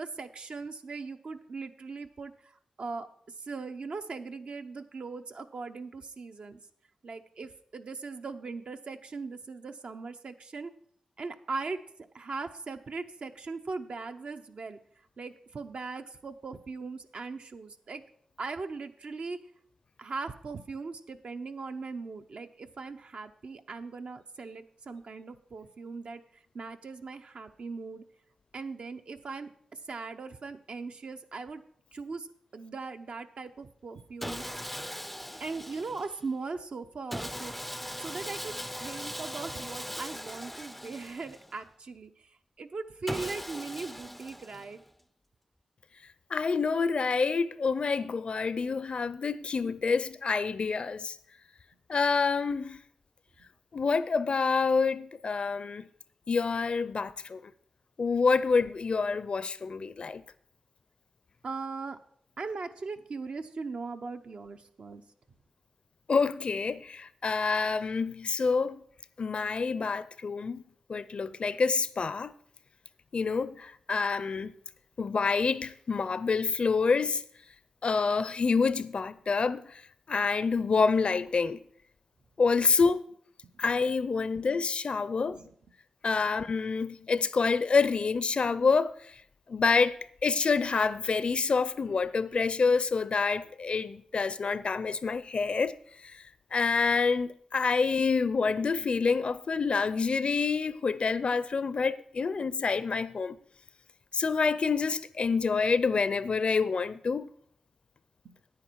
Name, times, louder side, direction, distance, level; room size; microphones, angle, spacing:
voice 1, 0.0-3.1 3.4-6.6 7.0-10.7 11.2-11.8 12.1-14.8 15.2-18.0 18.4-19.4 20.0-26.2 26.5-28.0 28.5-31.6 31.9-34.4 35.4-37.6 38.0-42.1 42.6-44.8 61.4-62.0 62.4-65.0 83.5-83.6 85.3-85.5 108.2-108.3, right 4 dB, 65° right, 0.7 m, -39 dB
Sawing, 34.2-36.3 37.1-41.6 43.1-44.9, equal, 5° left, 0.4 m, -39 dB
voice 2, 46.3-51.2 51.9-52.8 53.7-55.9 56.3-57.4 58.0-60.2 66.1-68.8 69.2-70.6 70.9-72.3 73.1-74.5 75.0-77.2 77.8-79.8 80.1-81.6 82.4-83.0 83.6-85.4 86.0-89.1 89.5-89.9 90.2-95.8 96.0-96.2 96.5-103.4 104.1-107.3, left 4 dB, 60° left, 0.5 m, -27 dB
9.4 x 9.2 x 4.6 m
cardioid pair, 45°, 2 cm